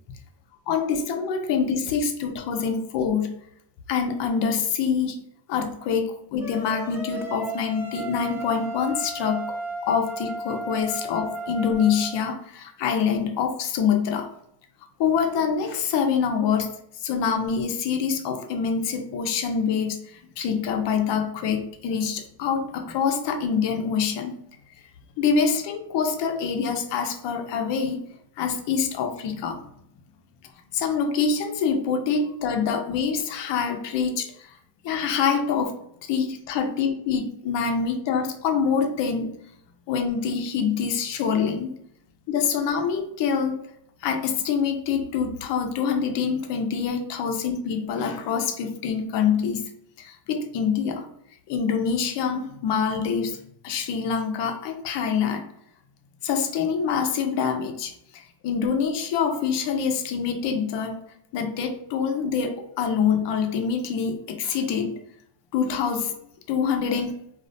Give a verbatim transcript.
On December twenty-sixth, two thousand four, an undersea earthquake with a magnitude of ninety-nine point one struck off the coast of Indonesia island of Sumatra. Over the next seven hours, tsunami, a series of immense ocean waves triggered by the quake, reached out across the Indian Ocean, devastating coastal areas as far away as East Africa. Some locations reported that the waves had reached a height of three hundred thirty feet nine meters or more than when they hit the shoreline. The tsunami killed an estimated two hundred twenty-eight thousand people across fifteen countries, with India, Indonesia, Maldives, Sri Lanka, and Thailand sustaining massive damage. Indonesia officially estimated that the death toll there alone ultimately exceeded two thousand two hundred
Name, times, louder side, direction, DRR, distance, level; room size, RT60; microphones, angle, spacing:
voice 1, 0.7-3.3 3.9-5.2 5.5-9.6 9.8-14.3 15.0-16.7 17.0-24.4 25.2-28.0 28.4-29.6 30.7-34.6 34.8-39.3 39.9-41.7 42.3-43.6 44.0-49.6 50.0-51.1 51.5-53.4 53.6-55.5 56.2-61.0 61.3-64.9 65.5-66.1 66.5-67.2, left 6 dB, 65° left, 5 dB, 0.6 m, -25 dB
sound 1, 6.4-12.2, right 1 dB, 5° right, 0.6 m, -34 dB
2.4 x 2.1 x 2.6 m, 0.72 s
cardioid pair, 85°, 47 cm